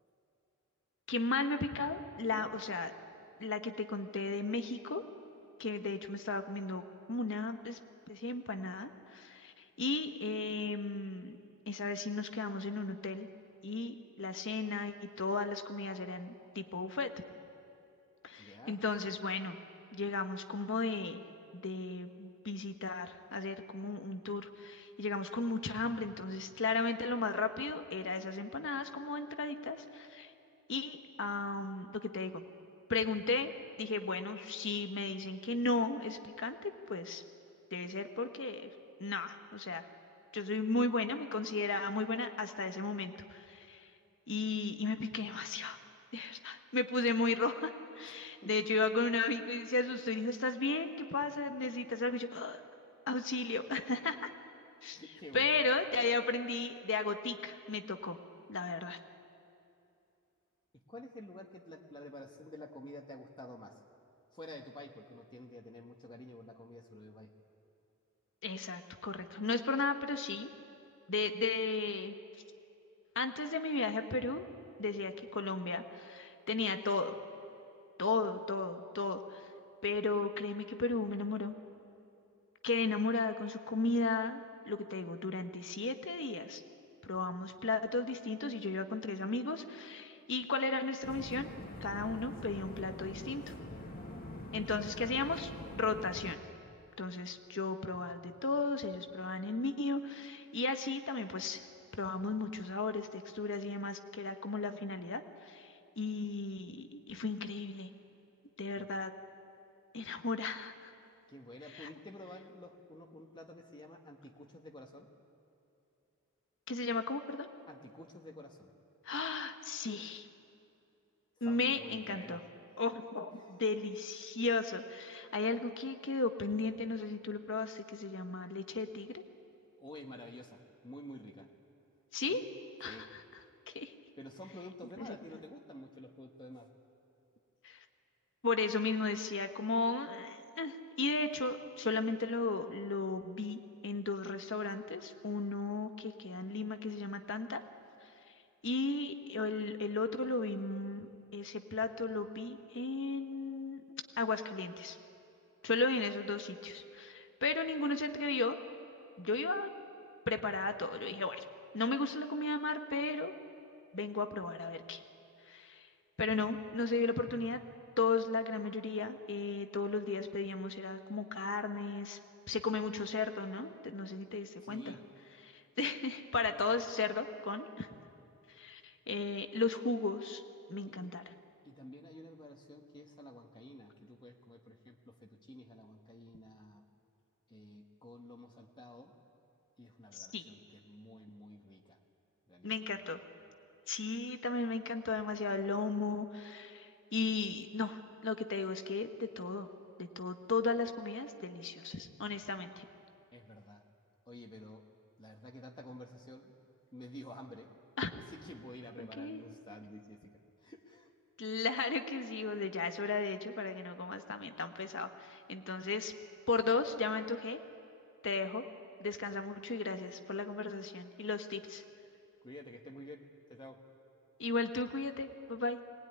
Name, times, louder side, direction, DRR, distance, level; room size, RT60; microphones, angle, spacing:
voice 1, 1.1-2.9 3.4-5.0 5.6-7.8 8.1-11.4 11.7-13.3 13.6-17.1 18.2-19.6 19.9-21.2 21.5-30.3 30.7-32.4 32.9-33.5 33.8-37.2 37.7-38.7 39.0-39.8 40.3-43.9 44.3-45.8 46.1-52.6 53.1-54.3 54.8-55.0 55.3-58.2 58.5-59.0 68.4-70.5 71.1-72.2 73.1-74.4 74.8-77.1 78.0-79.5 79.8-81.5 82.6-86.6 87.0-91.5 91.8-93.5 94.5-96.4 97.0-101.6 102.0-107.9 108.6-109.1 109.9-110.9 111.7-111.9 116.7-117.5 119.1-120.3 121.4-122.4 122.8-129.2 132.1-132.4 132.8-133.2 133.7-133.9 137.6-137.8 138.4-147.6 148.6-153.8 154.2-155.0 155.6-158.6 159.2-159.7 160.3-161.4 161.7-163.3 163.9-165.0 165.5-165.9 166.2-167.6 168.0-172.2 172.5-174.9 175.4-177.9 178.6-180.4 180.7-181.2 190.1-190.4 192.6-193.2 193.9-199.7 200.0-202.8 208.0-208.1 209.0-209.4 211.4-216.1 216.5-217.6 218.2-218.6 219.0-221.8 224.4-225.8, left 3 dB, 60° left, 8 dB, 1.2 m, -35 dB
voice 2, 18.4-18.8 48.0-48.5 54.9-55.6 60.9-63.8 64.3-67.3 108.8-108.9 111.3-115.1 117.7-118.7 121.4-122.4 123.4-123.6 129.8-131.5 132.3-132.5 132.8-133.1 134.2-136.7 174.6-175.1 180.8-181.1 181.6-186.8 187.5-189.1 189.8-192.0 192.5-193.2 203.3-203.8 204.3-204.8 205.2-206.5 206.9-207.7 208.3-210.3 210.6-211.1 219.2-219.4 222.4-223.8, left 1 dB, 20° left, 3 dB, 1.3 m, -51 dB
sound 1, 91.0-96.3, left 1 dB, 45° left, 1.9 m, -45 dB
23.0 x 19.0 x 9.7 m, 2.7 s
head